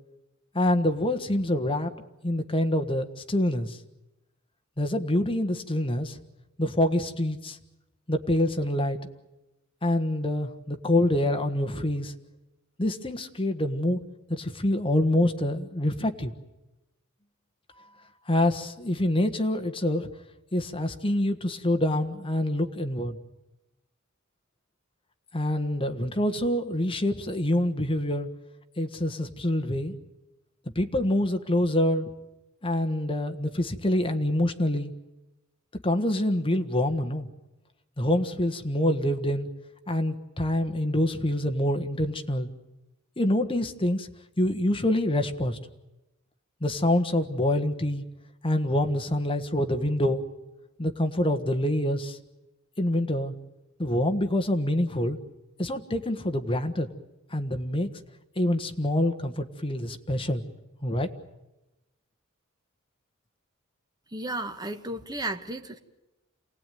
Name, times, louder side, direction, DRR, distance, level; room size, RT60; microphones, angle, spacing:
voice 1, 0.5-1.9 2.2-3.8 4.8-6.2 6.6-7.6 8.1-9.0 9.8-12.1 12.8-14.0 14.3-16.3 17.8-17.9 18.3-20.1 20.5-23.2 25.3-28.3 28.8-29.9 30.7-32.1 32.6-34.9 35.8-37.3 38.0-39.5 39.9-42.5 43.2-44.1 44.4-45.6 46.6-48.0 48.4-50.2 50.8-52.2 52.8-53.3 53.8-55.2 55.6-56.9 57.3-57.9 58.4-60.4 60.8-61.1, left 1 dB, 25° left, 6 dB, 1.5 m, -26 dB
voice 2, 64.1-65.8, right 2 dB, 20° right, 6 dB, 1.4 m, -33 dB
28.0 x 18.0 x 9.3 m, 1.0 s
head